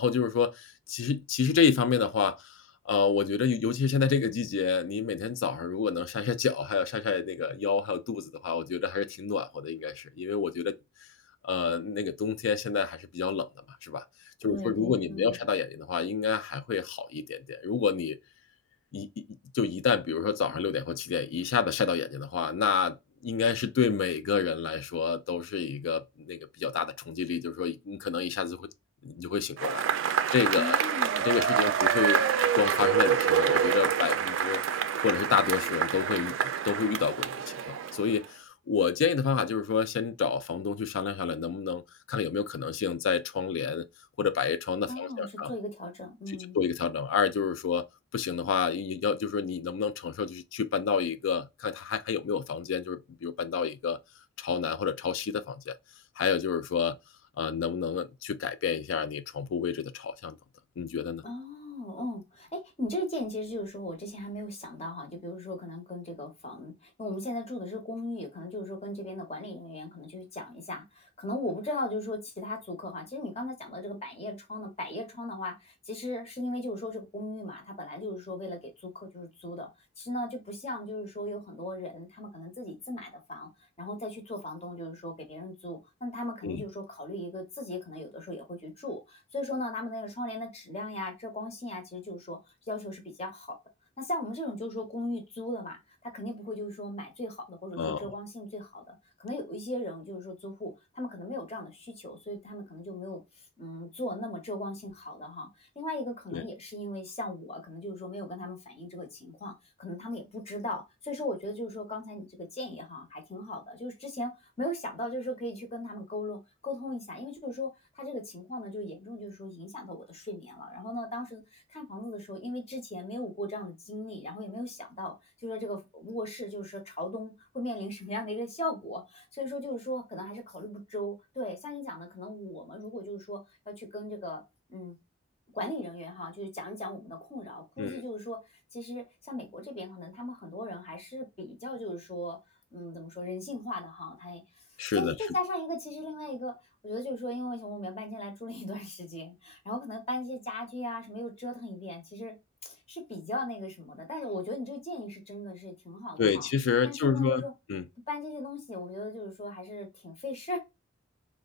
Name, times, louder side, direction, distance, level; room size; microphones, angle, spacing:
voice 1, 0.0-2.5 2.9-10.7 11.4-13.5 13.8-14.0 14.4-18.2 18.9-19.3 19.5-23.0 23.2-28.7 29.0-30.8 31.2-32.2 32.6-34.6 35.0-36.4 36.6-41.8 42.1-43.9 44.2-45.5 46.3-47.9 48.1-54.0 54.4-55.8 56.2-57.0 57.4-60.4 60.8-61.2 86.4-86.6 97.8-98.0 106.3-106.4 137.8-138.0 144.8-145.1 156.2-157.4 157.7-157.8, left 6 dB, 75° left, 0.3 m, -29 dB
voice 2, 14.4-15.4 30.5-31.2 44.9-46.6 61.2-79.7 80.0-83.5 83.8-92.4 92.7-93.5 94.0-103.2 103.6-117.7 117.9-133.4 133.7-134.4 134.7-135.0 135.5-138.4 138.7-142.4 142.7-144.4 145.0-146.5 146.8-152.3 152.6-156.5 156.8-157.5 158.1-160.6, left 1 dB, 30° left, 0.9 m, -38 dB
Cheering / Applause / Crowd, 29.6-38.2, right 8 dB, 75° right, 0.3 m, -27 dB
3.7 x 2.1 x 2.3 m
head